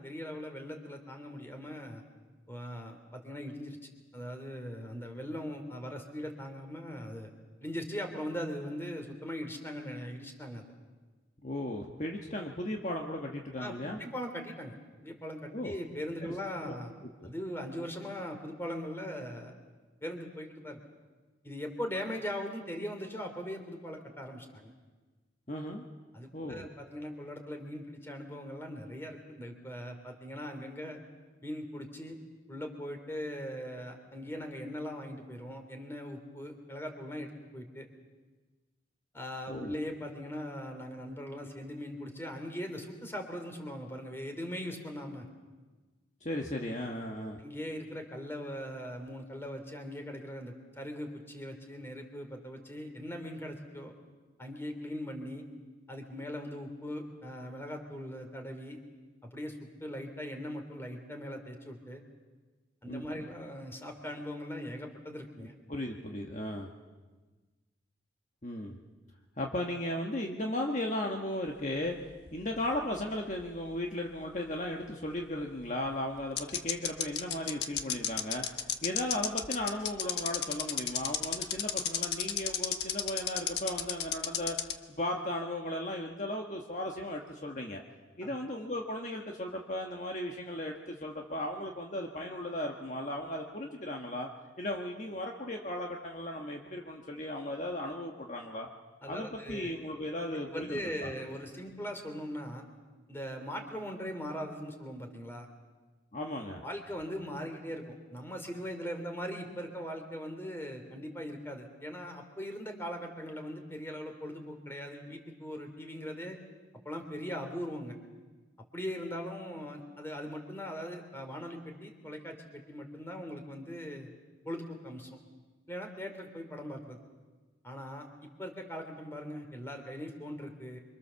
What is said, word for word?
பெரிய அளவுல வெள்ளத்தில தாங்க முடியாம வ பார்த்தீங்கன்னா இடிஞ்சிருச்சு. அதாவது அந்த வெள்ளம் வர ஸ்பீட தாங்காம அது இடிஞ்சிருச்சு. அப்புறம் வந்து அது வந்து சுத்தமா இடிச்சுட்டாங்கன்னு நெ இடிச்சுட்டாங்க அத. ஓ! இப்ப இடிச்சுட்டாங்க. புதிய பாலம் கூட கட்டிட்டு ஆ இருக்காங்க இல்லையா? புதிய பாலம் கட்டிட்டாங்க. புதிய பாலம் ஓ! கட்டி சரி, பேருந்துகள்லாம் சரி. அது அஞ்சு வருஷமா புது பாலங்கள்ல பேருந்து போய்க்கிட்டு தான் இருக்கு. இது எப்போ டேமேஜ் ஆகுதுன்னு தெரிய வந்துச்சோ, அப்பவே புது பாலம் கட்ட ஆரம்பிச்சுட்டாங்க. ம்ஹ்ம். ஓ! அதுபோக பார்த்தீங்கன்னா, கொள்ளிடத்தில மீன் பிடிச்ச அனுபவங்கள்லாம் நெறையா இருக்கு. இந்த இப்ப பார்த்தீங்கன்னா, அங்கங்க மீன் புடிச்சு, உள்ள போயிட்டு அங்கேயே நாங்க எண்ணெல்லாம் வாங்கிட்டு போயிருவோம். எண்ணெய், உப்பு, மிளகாத்தூள்லாம் எடுத்துட்டு போயிட்டு ஆ ஓ! உள்ளேயே பார்த்தீங்கன்னா, நாங்க நண்பர்கள்லாம் சேர்ந்து மீன் புடிச்சு, அங்கேயே இந்த சுட்டு சாப்பிடுறதுன்னு சொல்லுவாங்க பாருங்க. வே எதுவுமே யூஸ் பண்ணாம. சரி, சரி. ஆ, ஆ, ஆ. அங்கேயே இருக்கிற கல்ல வ மூணு கல்ல வச்சு, அங்கேயே கிடைக்கிற அந்த சருகு குச்சிய வச்சு, நெருப்பு பத்த வச்சு, என்ன மீன் கிடைச்சுச்சோ, அங்கேயே கிளீன் பண்ணி, அதுக்கு மேல வந்து உப்பு, அ மிளகாத்தூள் தடவி, அப்படியே சுட்டு லைட்டா எண்ணெய் மட்டும் லைட்டா மேல தேய்ச்சு விட்டு, அந்த ம். மாரிலாம் சாப்பிட்ட அனுபவங்கள்லாம் ஏகப்பட்டது இருக்குங்க. புரியுது, புரியுது. ஆ. ம். அப்ப நீங்க வந்து இந்த மாதிரி எல்லாம் அனுபவம் இருக்கு. இந்த கால பசங்களுக்கு நீங்க உங்க வீட்ல இருக்கவங்கட்ட இதெல்லாம் எடுத்து சொல்லியிருக்கிறதுக்குங்களா? இல்ல அவங்க அத பத்தி கேட்கிறப்ப என்ன மாரி ஃபீல் பண்ணியிருக்காங்க? ஏதாவது அத பத்தின அனுபவம் கூட உங்களால சொல்ல முடியுமா? அவங்க வந்து சின்ன பசங்கலாம் நீங்க உங்க சின்ன பையனா இருக்கப்ப வந்து அங்க நடந்த பார்த்த அனுபவங்கள் எல்லாம் எந்த அளவுக்கு சுவாரஸ்யமா எடுத்து சொல்றீங்க. இத ஆமா. வந்து உங்க குழந்தைகள்ட்ட சொல்றப்ப, இந்த மாரி விஷயங்கள எடுத்து சொல்றப்ப, அவங்களுக்கு வந்து அது பயனுள்ளதா இருக்குமா? இல்ல அவங்க அத புரிஞ்சுக்கிறாங்களா? இல்ல இனி வரக்கூடிய காலகட்டங்கள்ல நம்ம எப்படி இருக்கணும்னு சொல்லி அவங்க ஏதாவது அனுபவப்படுறாங்களா? அத அதாவது பத்தி உங்களுக்கு ஏதாவது இதுக்கு வந்து புரிதல் இருக்கா? ஒரு சிம்பிளா சொல்லணும்னா, இந்த மாற்றம் ஒன்றே மாறாததுன்னு சொல்லுவோம் பார்த்தீங்களா? ஆமாங்க. வாழ்க்கை வந்து மாறிக்கிட்டே இருக்கும். நம்ம சிறு வயதில இருந்த மாரி இப்ப இருக்க வாழ்க்கை வந்து கண்டிப்பா இருக்காது. ஏன்னா, அப்ப இருந்த காலகட்டங்கள்ல வந்து பெரிய அளவுல பொழுதுபோக்கு கிடையாது. வீட்டுக்கு ஒரு டிவிங்கிறதே அப்பலாம் பெரிய அபூர்வங்க. அப்படியே இருந்தாலும் அது அது மட்டும் தான் அதாவது அ வானொலி பெட்டி, தொலைக்காட்சி பெட்டி மட்டும் தான் உங்களுக்கு வந்து பொழுதுபோக்கு அம்சம். இல்லன்னா தியேட்டருக்கு போய் படம் பார்க்குறது. ஆனா, இப்ப இருக்க காலகட்டம் பாருங்க. எல்லார் கையிலயும் ஃபோன் இருக்கு.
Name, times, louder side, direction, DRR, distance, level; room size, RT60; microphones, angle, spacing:
voice 1, 0.0-2.0 2.5-7.3 7.6-10.6 13.6-13.7 14.0-14.7 15.0-16.9 17.2-19.6 20.0-20.8 21.4-24.7 26.1-31.0 31.4-32.2 32.5-37.9 39.1-45.3 47.4-53.9 54.4-55.4 55.9-58.8 59.2-62.0 62.8-65.5 99.0-99.7 100.5-102.6 103.1-105.5 106.6-116.4 116.8-118.0 118.7-124.1 124.4-125.2 125.7-127.0 127.6-130.8, equal, 15° left, 4 dB, 3.3 m, -40 dB
voice 2, 11.4-14.0 15.5-15.7 16.2-16.3 17.2-17.3 25.5-25.8 26.3-26.7 39.5-39.7 46.2-47.4 62.9-63.2 65.4-66.7 68.4-68.8 69.4-84.6 84.9-87.8 88.2-94.3 94.6-98.7 99.1-101.1 106.1-106.6, left 1 dB, 40° left, 1 dB, 1.5 m, -36 dB
sound 1, 71.9-73.4 73.7-73.8 75.6-75.7 76.4-84.7, left 9 dB, 65° left, 1.4 m, -32 dB
28.0 x 25.0 x 7.0 m, 1.3 s
head